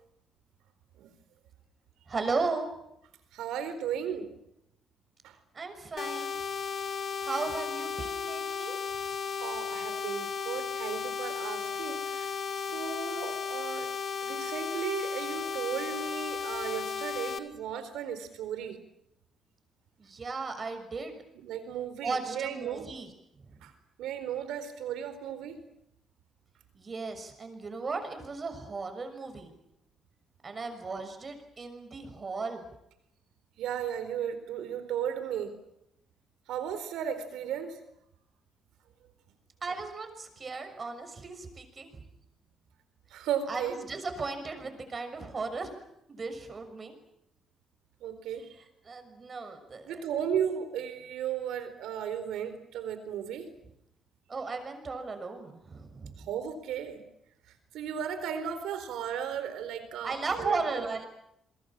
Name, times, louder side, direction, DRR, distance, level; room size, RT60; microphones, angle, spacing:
voice 1, 2.1-2.7 5.5-6.4 7.2-8.8 20.0-21.2 22.0-23.1 23.4-23.6 26.7-29.5 30.4-32.7 39.6-42.0 43.5-45.7 46.1-46.9 48.8-50.0 54.3-56.3 60.0-61.1, right 4 dB, 35° right, 7 dB, 6.3 m, -36 dB
voice 2, 3.3-4.3 5.2-5.3 9.4-13.9 14.2-18.8 21.4-22.9 23.6-23.7 24.0-25.6 33.6-35.6 36.5-37.8 43.1-43.8 48.0-48.5 49.9-53.5 56.2-57.0 57.7-60.9, right 8 dB, 85° right, 10 dB, 4.3 m, -35 dB
sound 1, 6.0-17.4, left 6 dB, 50° left, 2.4 m, -35 dB
30.0 x 22.5 x 7.5 m, 0.80 s
cardioid pair, 90°, 0 cm